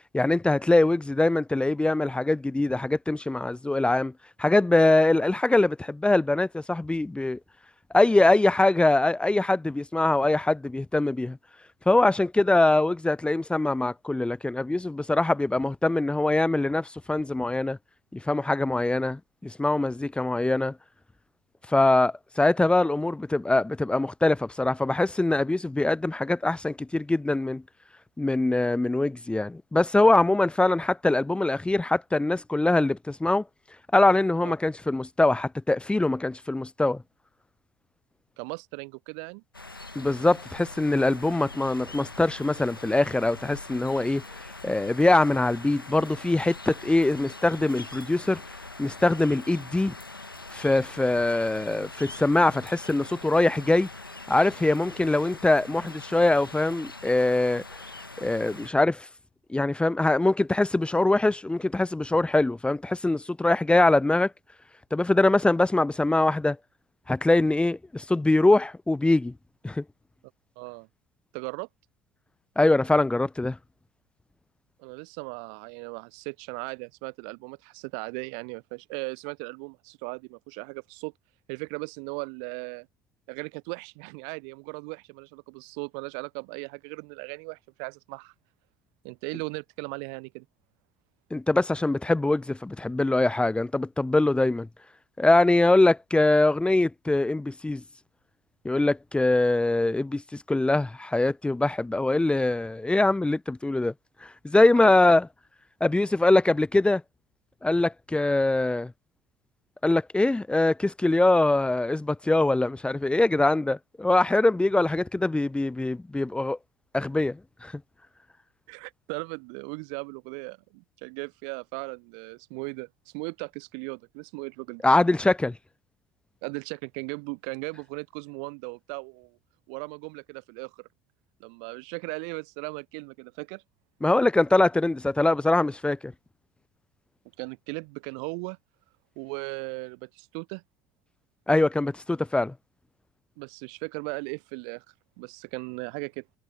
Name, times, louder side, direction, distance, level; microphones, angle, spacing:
voice 1, 0.1-4.1 4.4-7.4 7.9-11.4 11.9-17.8 18.1-20.8 21.7-27.6 28.2-33.4 33.9-37.0 40.0-48.4 48.8-49.9 50.5-53.9 54.3-57.6 58.2-59.1 59.5-64.3 64.9-66.6 67.1-69.3 69.6-69.8 72.6-73.6 91.3-94.7 95.2-97.8 98.6-103.9 104.2-105.3 105.8-107.0 107.6-108.9 109.8-116.6 116.9-117.7 124.8-125.6 134.0-136.1 141.5-142.5, left 2 dB, 10° left, 0.6 m, -23 dB
voice 2, 38.4-39.4 70.6-70.9 71.3-71.7 74.8-81.1 81.5-82.9 83.3-88.3 89.0-90.4 104.8-104.9 118.7-124.9 126.4-129.4 129.7-130.9 131.4-133.6 137.4-138.6 139.2-140.6 143.4-144.8 145.2-146.2, right 40 dB or more, 60° right, 0.7 m, -37 dB
sound 1, 39.5-58.7, left 3 dB, 90° left, 1.6 m, -43 dB
figure-of-eight pair, 60°, 11 cm